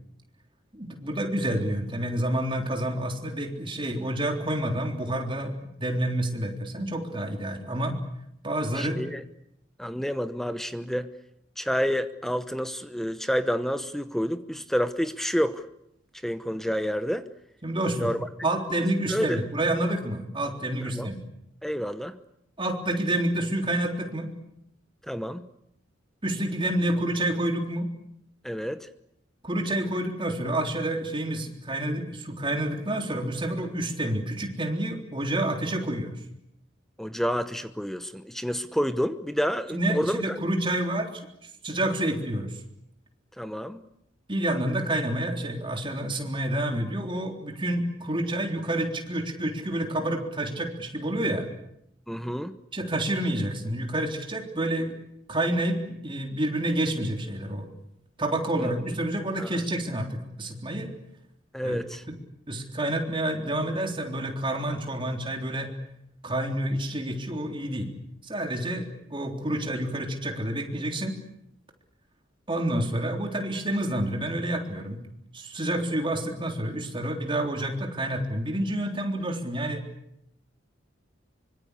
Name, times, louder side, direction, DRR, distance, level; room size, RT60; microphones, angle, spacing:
voice 1, 0.7-5.5 5.8-8.0 8.4-9.0 17.6-18.1 18.4-21.2 22.6-24.3 26.2-27.9 29.4-36.2 39.7-41.2 41.6-42.5 44.3-51.5 52.7-55.0 55.3-57.7 58.2-60.9 61.6-61.8 62.1-62.2 62.5-65.7 66.2-67.9 68.2-71.1 72.5-75.0 75.3-79.8, right 1 dB, 25° right, 3 dB, 3.7 m, -28 dB
voice 2, 8.8-9.2 9.8-11.1 11.6-15.7 16.2-17.2 18.0-18.2 19.1-19.4 20.8-21.1 21.6-22.2 25.0-25.5 28.4-28.9 37.0-40.4 43.4-43.8 52.1-52.6 58.6-58.7 59.4-59.5 61.5-62.0, equal, ahead, 11 dB, 0.9 m, -29 dB
25.0 x 24.0 x 8.3 m, 0.77 s
head